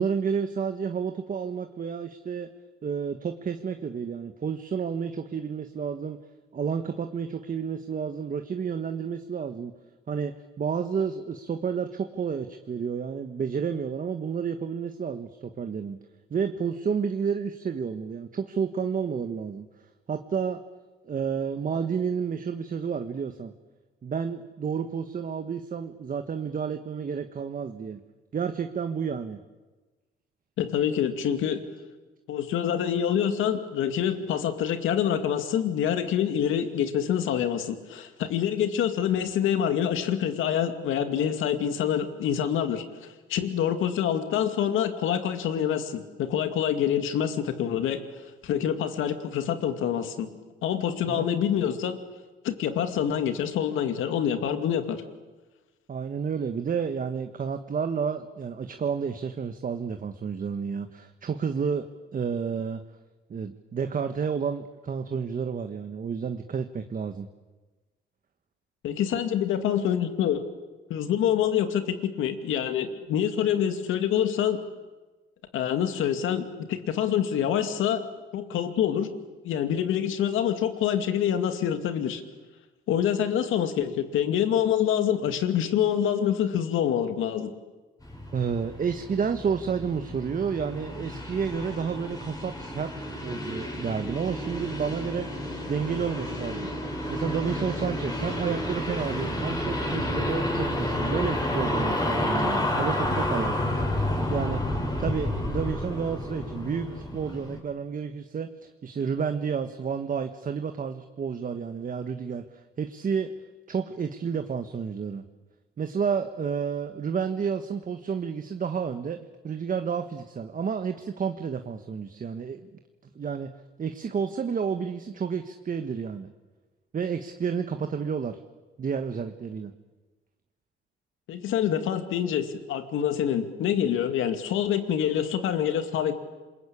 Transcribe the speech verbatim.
Onların görevi sadece hava topu almak veya işte e, top kesmek de değil yani. Pozisyon almayı çok iyi bilmesi lazım. Alan kapatmayı çok iyi bilmesi lazım. Rakibi yönlendirmesi lazım. Hani bazı stoperler çok kolay açık veriyor yani beceremiyorlar ama bunları yapabilmesi lazım stoperlerin. Ve pozisyon bilgileri üst seviye olmalı yani. Çok soğukkanlı olmaları lazım. Hatta e, Maldini'nin meşhur bir sözü var biliyorsan. Ben doğru pozisyon aldıysam zaten müdahale etmeme gerek kalmaz diye. Gerçekten bu yani. E, tabii ki de. Çünkü pozisyonu zaten iyi alıyorsan rakibi pas attıracak yerde bırakamazsın. Diğer rakibin ileri geçmesini sağlayamazsın. Ha, ileri geçiyorsa da Messi, Neymar gibi aşırı kaliteli ayağı veya bileğe sahip insanlar insanlardır. Çünkü doğru pozisyon aldıktan sonra kolay kolay çalım yemezsin. Ve kolay kolay geriye düşürmezsin takımını. Ve rakibe pas verecek fırsat da tanımazsın. Ama pozisyonu almayı bilmiyorsan tık yapar, sağından geçer, solundan geçer. Onu yapar, bunu yapar. Aynen öyle. Bir de yani kanatlarla yani açık alanda eşleşmemesi lazım defans oyuncularının ya. Çok hızlı e, e, dekarte olan kanat oyuncuları var yani. O yüzden dikkat etmek lazım. Peki sence bir defans oyuncusu hızlı mı olmalı yoksa teknik mi? Yani niye soruyorum diye söyleyecek olursan e, nasıl söylesem bir tek defans oyuncusu yavaşsa çok kalıplı olur. Yani biri bire geçirmez ama çok kolay bir şekilde yandan sıyrılabilir. O yüzden sence nasıl olması gerekiyor? Dengeli mi olmalı lazım? Aşırı güçlü mü olmalı lazım? Yoksa hızlı olmalı lazım? Ee, eskiden sorsaydım bu soruyu yani eskiye göre daha böyle kasap sert olduğu derdim ama şimdi bana göre dengeli olması lazım. Mesela Davinson Sanchez hem ayakları fena değil hem de böyle çok güçlü. Böyle bir şey olması lazım. Ama çok çok ayaklı. Yani tabii Davinson Galatasaray için büyük futbolcu örnek vermem gerekirse işte Ruben Dias, Van Dijk, Saliba tarzı futbolcular yani veya Rüdiger hepsi çok etkili defans oyuncuları. Mesela e, Ruben Dias'ın pozisyon bilgisi daha önde, Rüdiger daha fiziksel ama hepsi komple defans oyuncusu yani yani eksik olsa bile o bilgisi çok eksik değildir yani ve eksiklerini kapatabiliyorlar diğer özellikleriyle. Peki sence defans deyince aklına senin ne geliyor? Yani sol bek mi geliyor, stoper mi geliyor, sağ bek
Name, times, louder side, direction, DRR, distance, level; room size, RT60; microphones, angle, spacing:
voice 1, 0.0-2.5 2.8-6.2 6.5-9.7 10.1-16.0 16.3-19.7 20.1-20.6 21.0-23.5 24.0-28.0 28.3-29.4 51.1-51.3 55.9-61.9 62.1-62.8 63.3-67.3 88.3-92.9 93.2-104.6 105.0-108.5 108.8-113.3 113.7-115.2 115.8-119.2 119.4-122.8 123.1-123.5 123.8-126.3 126.9-128.4 128.8-129.7, right 6 dB, 45° right, 7 dB, 1.4 m, -30 dB
voice 2, 30.6-31.6 32.3-42.8 43.3-48.0 48.4-50.3 50.6-52.0 52.4-55.0 68.8-70.4 70.9-74.6 75.5-78.0 78.3-79.1 79.4-82.2 82.9-87.5 131.3-136.2, left 9 dB, 85° left, 8 dB, 2.4 m, -26 dB
sound 1, 88.0-107.6, left 1 dB, 20° left, 6.2 m, -30 dB
27.0 x 22.0 x 8.7 m, 1.2 s
cardioid pair, 90°, 20 cm